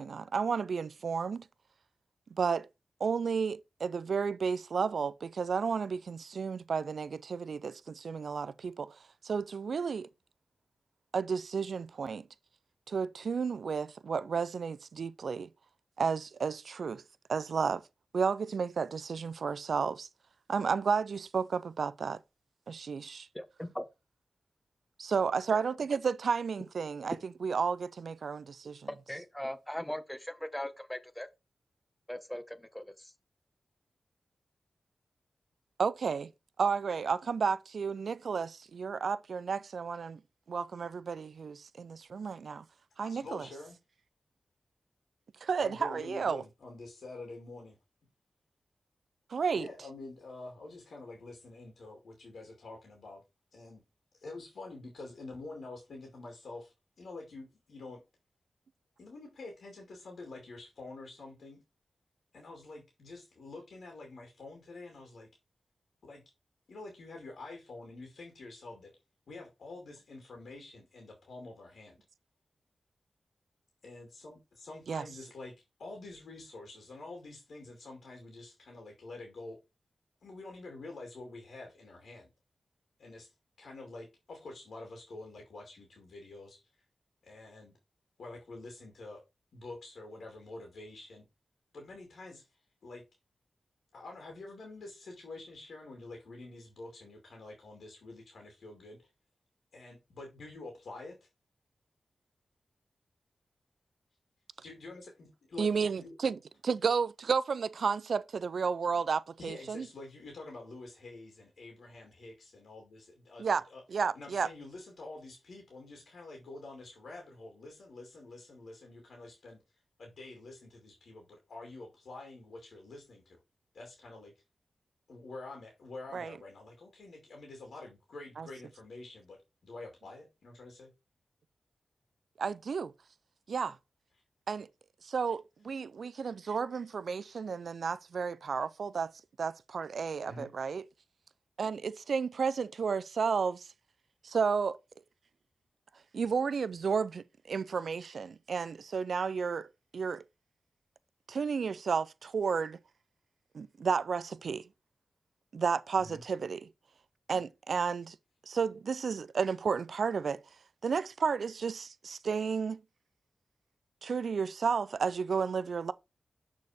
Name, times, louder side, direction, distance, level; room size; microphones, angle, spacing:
voice 1, 0.0-1.5 2.3-2.7 3.0-8.9 9.2-10.1 11.1-12.3 12.9-15.5 16.0-17.0 17.3-17.8 18.1-20.1 20.5-22.2 22.7-23.3 25.0-28.9 35.8-36.3 36.6-40.2 40.5-42.6 43.0-43.4 45.4-46.4 49.3-49.7 74.9-75.0 105.6-109.9 113.4-113.6 113.9-114.5 126.1-126.3 128.4-128.5 132.4-132.9 133.5-133.8 134.5-134.7 135.0-139.1 139.4-140.8 141.6-143.7 144.2-144.8 146.1-149.7 149.9-150.2 151.3-152.8 153.5-154.7 155.5-156.7 157.3-158.2 158.5-160.4 160.8-162.8 164.0-165.9, right 5 dB, 80° right, 0.4 m, -32 dB
voice 2, 23.3-23.8 29.1-31.3 32.1-33.1, left 1 dB, 10° left, 1.1 m, -39 dB
voice 3, 43.0-43.8 45.6-47.8 49.5-53.2 53.5-53.8 54.1-58.0 59.0-61.6 62.3-65.3 66.0-66.2 66.7-68.9 69.3-72.0 73.8-75.5 75.8-79.6 80.2-82.3 83.0-86.7 87.2-87.7 88.2-89.2 89.5-91.2 91.7-93.0 93.9-99.1 99.7-101.3 104.6-105.7 106.0-106.1 109.4-113.8 114.1-119.6 120.0-123.4 123.7-124.3 125.1-130.9 140.3-140.5 156.0-156.2, left 2 dB, 80° left, 2.6 m, -47 dB
6.5 x 4.2 x 5.0 m
cardioid pair, 45°, 0 cm